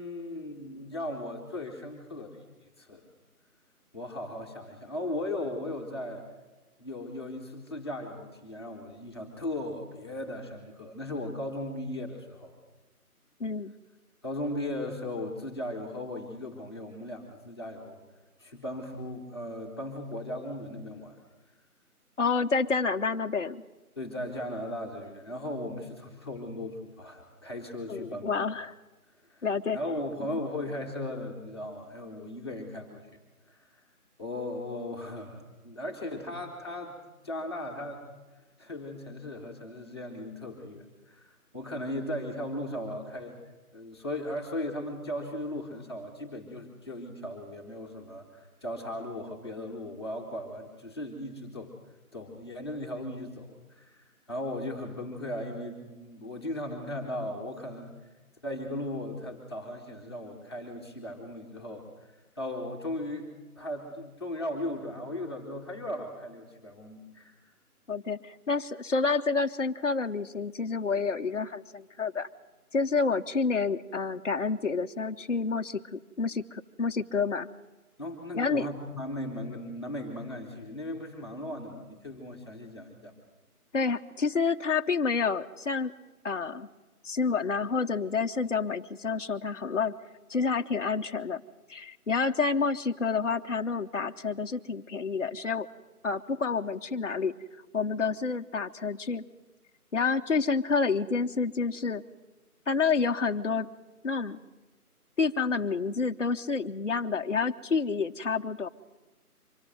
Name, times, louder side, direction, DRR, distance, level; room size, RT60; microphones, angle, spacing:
voice 1, 0.0-2.4 2.8-3.0 3.9-6.2 6.8-12.5 14.2-18.0 18.4-21.2 24.0-28.2 29.3-29.4 29.7-33.1 33.5-33.8 34.2-37.0 37.2-38.1 38.6-43.4 43.7-51.7 52.1-57.9 58.4-63.3 63.5-67.4 78.0-83.1, left 1 dB, 15° left, -1 dB, 1.6 m, -37 dB
voice 2, 13.4-13.7 22.2-23.6 27.9-28.7 29.4-29.8 67.9-72.3 72.7-77.5 78.3-78.7 83.7-85.9 86.2-86.7 87.0-89.9 90.3-91.4 91.7-95.7 96.0-97.3 97.7-99.2 99.9-102.0 102.7-103.7 104.0-104.4 105.2-108.7, left 4 dB, 55° left, 5 dB, 0.9 m, -29 dB
24.5 x 13.5 x 9.1 m, 1.2 s
figure-of-eight pair, 170°, 45 cm